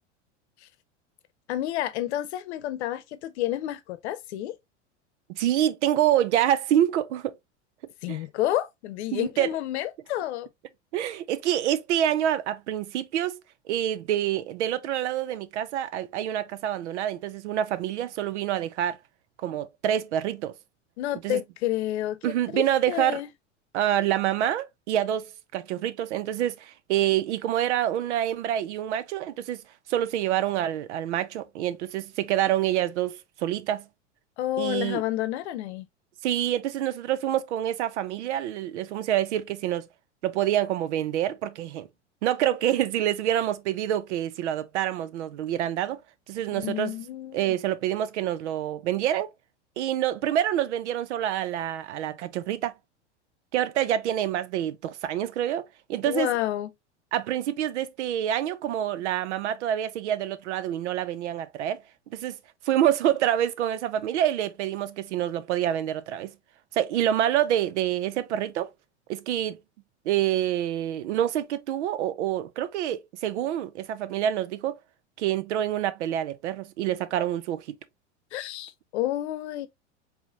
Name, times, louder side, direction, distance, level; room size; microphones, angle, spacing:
voice 1, 1.5-4.6 8.0-10.5 21.0-23.3 34.4-35.9 46.5-47.6 56.0-56.7 78.3-79.7, left 13 dB, 65° left, 0.8 m, -30 dB
voice 2, 5.3-7.4 8.1-8.2 9.1-9.5 10.9-13.4 13.7-19.0 19.4-20.6 21.2-21.4 22.2-23.2 23.7-29.6 29.9-33.8 34.6-35.0 36.2-39.9 40.2-41.9 42.2-46.0 46.3-46.9 47.3-49.3 49.8-52.7 53.5-56.3 57.1-61.8 62.1-62.4 62.6-66.3 66.7-68.7 69.1-69.6 70.0-74.8 75.2-77.7, right 11 dB, 70° right, 0.7 m, -27 dB
4.9 x 3.2 x 2.4 m
hypercardioid pair, 95°, 36 cm